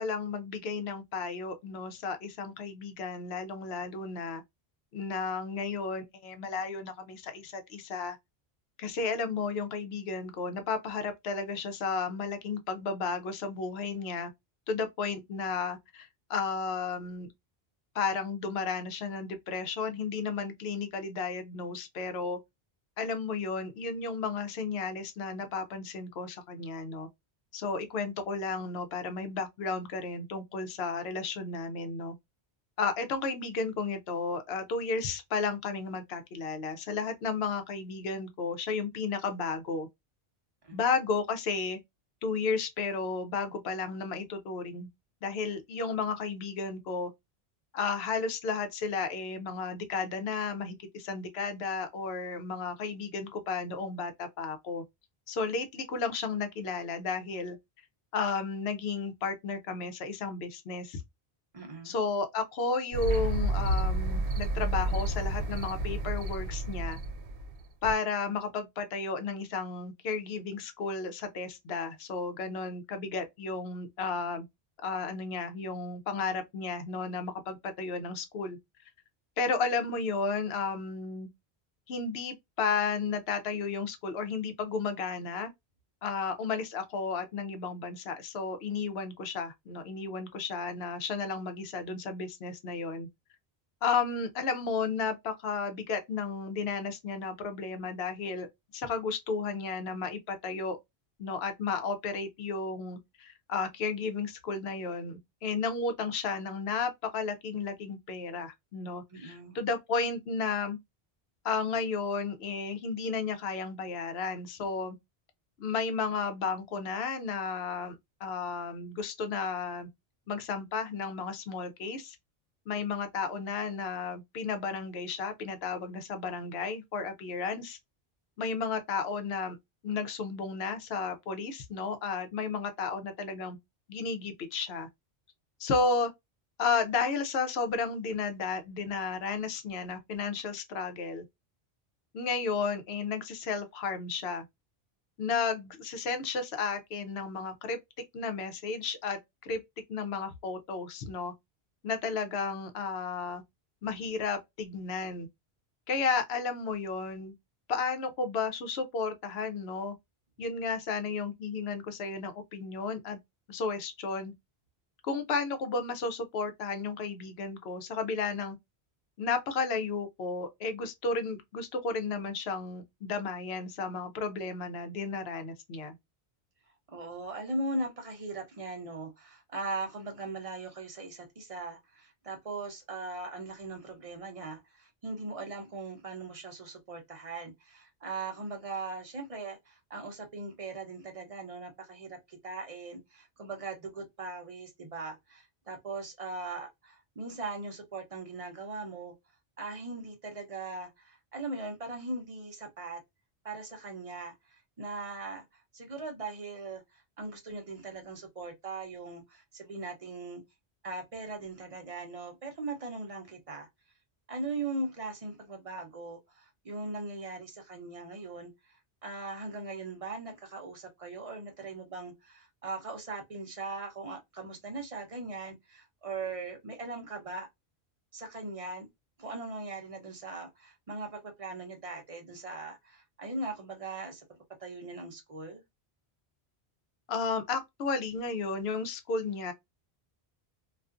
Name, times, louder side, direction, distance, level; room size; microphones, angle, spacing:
voice 1, 0.0-4.4 4.9-8.2 8.8-14.3 14.7-17.3 17.9-22.4 23.0-27.1 27.5-32.2 32.8-39.9 40.7-41.8 42.2-44.9 45.2-47.1 47.7-54.8 55.3-57.6 58.1-61.0 61.8-67.0 67.8-74.4 74.8-78.6 79.4-81.3 81.9-85.5 86.0-93.1 93.8-98.5 98.7-100.8 101.2-110.8 111.4-115.0 115.6-118.0 118.2-119.9 120.3-122.2 122.7-127.8 128.4-129.6 129.8-133.6 133.9-134.9 135.6-136.1 136.6-141.2 142.1-144.4 145.2-147.8 148.1-149.6 149.9-151.3 151.8-153.4 153.8-155.3 155.9-157.3 157.7-160.0 160.4-163.2 163.5-164.3 165.0-168.6 169.2-176.0 237.1-239.5, left 4 dB, 75° left, 0.8 m, -33 dB
voice 2, 61.5-61.9 109.1-109.6 176.9-199.1 199.6-203.0 203.4-210.4 210.8-213.7 214.3-218.8 219.0-227.5 228.1-228.9 229.2-235.6, right 3 dB, 40° right, 0.7 m, -39 dB
sound 1, 62.9-67.9, right 1 dB, 90° right, 0.8 m, -30 dB
2.4 x 2.3 x 2.3 m
omnidirectional pair, 1.1 m